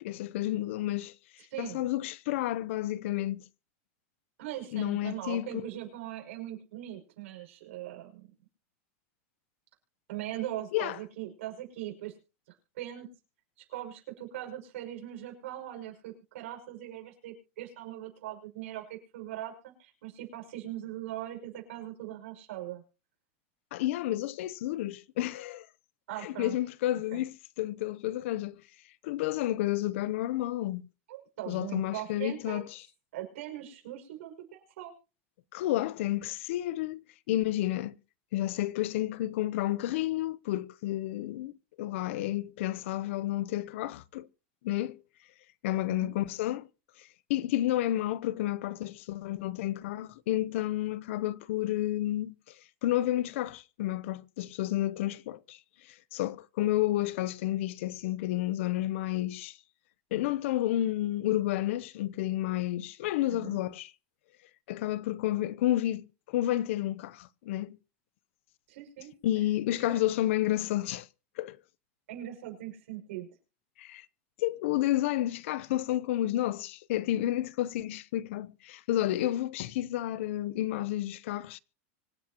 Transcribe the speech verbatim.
essas coisas mudam, mas já Sim. sabes o que esperar, basicamente. Mas isso não Não é é mau. Ok, que o tipo. Japão é, é muito bonito, mas ah, também é dose. Estás Yeah, aqui, estás aqui, e depois de repente descobres que a tua casa de férias no Japão, olha, foi com caraças e agora vais ter que gastar uma batelada de dinheiro, ok, que foi barata, mas tipo há sismos a toda hora e tens a casa toda rachada. ah, yeah, mas eles têm seguros. Ah, Mesmo pronto, por causa ok. disso, portanto, eles depois arranjam. Porque para eles é uma coisa super normal. Eles Estás já estão muito mais para a que frente, habituados. até nos seguros tu estás a pensar. Claro, tem que ser. Imagina, eu já sei que depois tenho que comprar um carrinho, porque lá é impensável não ter carro, por- né? É uma grande confusão. E, tipo, não é mau, porque a maior parte das pessoas não tem carro, então acaba por, hum, por não haver muitos carros. A maior parte das pessoas anda de transportes. Só que, como eu, as casas que tenho visto, é assim um bocadinho em zonas mais, não tão hum, urbanas, um bocadinho mais, mais nos Uhum. arredores, acaba por convém, convir- convém ter um carro, né? Sim, sim, sim. E os carros deles são bem engraçados. É engraçado em que sentido? Tipo, o design dos carros não são como os nossos. É tipo, eu nem te consigo explicar. Mas olha, eu vou pesquisar eh, imagens dos carros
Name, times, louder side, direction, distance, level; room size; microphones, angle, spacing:
voice 1, 0.0-1.1 1.6-3.5 4.7-5.7 10.7-11.0 23.7-25.7 26.2-28.6 29.0-30.9 31.5-32.8 35.5-38.0 38.3-44.3 44.6-45.0 45.6-46.7 47.3-52.5 52.8-55.6 55.9-59.6 60.1-63.9 64.7-67.8 69.2-71.1 71.4-71.6 73.8-74.1 74.4-81.6, left 14 dB, 70° left, 0.7 m, -31 dB
voice 2, 1.5-1.9 4.4-8.3 10.1-12.1 12.8-13.1 13.7-22.8 26.1-26.5 27.1-27.2 31.1-32.6 33.1-34.9 45.9-46.1 63.3-63.6 68.7-69.1 69.8-70.0 72.1-73.3, right 13 dB, 80° right, 5.9 m, -40 dB
25.5 x 8.6 x 2.9 m
supercardioid pair, 155°, 7 cm